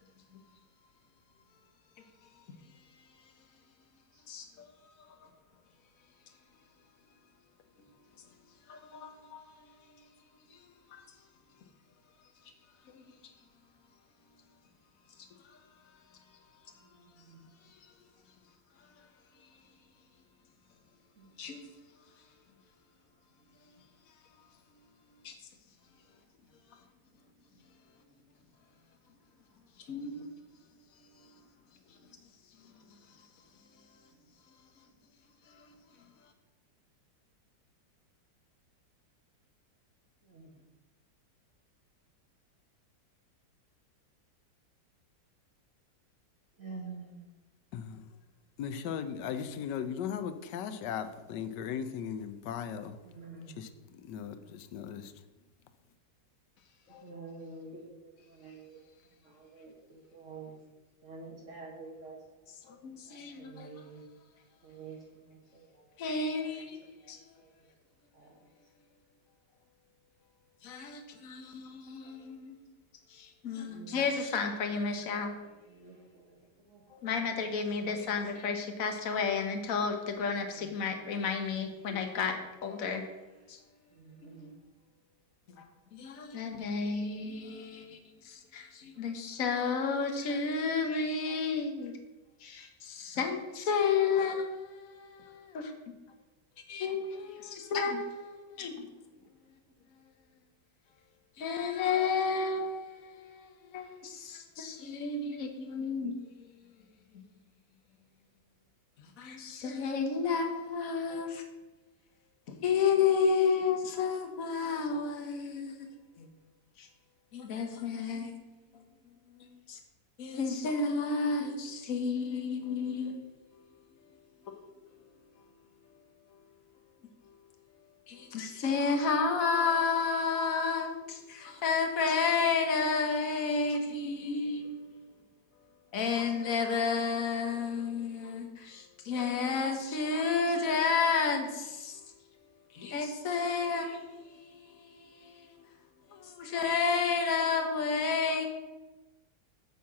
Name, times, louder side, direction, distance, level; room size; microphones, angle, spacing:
voice 1, 8.7-9.5 10.5-10.6 10.9-11.0 12.9-13.0 15.4-15.6 21.4-21.7 25.2-25.3 29.9-30.3 32.6-32.7 35.5-35.7 56.9-57.1 62.7-63.8 66.0-66.8 67.0-67.2 70.6-72.6 73.1-75.3 76.9-83.0 83.5-83.6 84.4-84.5 85.5-85.7 85.9-91.9 92.4-95.7 96.7-98.9 101.4-106.5 109.0-111.4 112.5-115.9 116.2-116.3 116.8-116.9 117.3-118.4 118.7-118.8 119.3-119.8 120.2-123.2 123.6-123.7 124.4-124.7 127.3-127.4 128.1-135.0 135.9-142.0 142.7-145.6 146.1-148.5, left 5 dB, 55° left, 1.5 m, -32 dB
voice 2, 17.0-17.5 21.2-21.5 40.2-40.5 46.6-47.3 53.0-53.6 57.0-58.8 59.2-60.6 61.0-62.2 62.7-62.8 63.1-64.0 64.6-65.9 66.4-66.5 67.4-67.5 68.1-68.4 73.6-74.0 75.4-76.8 80.6-80.7 83.9-84.5, right 4 dB, 45° right, 1.7 m, -48 dB
voice 3, 47.7-48.1 48.6-53.0 53.6-53.7 54.0-55.1, left 8 dB, 75° left, 1.3 m, -37 dB
9.4 x 4.4 x 7.5 m
omnidirectional pair, 1.9 m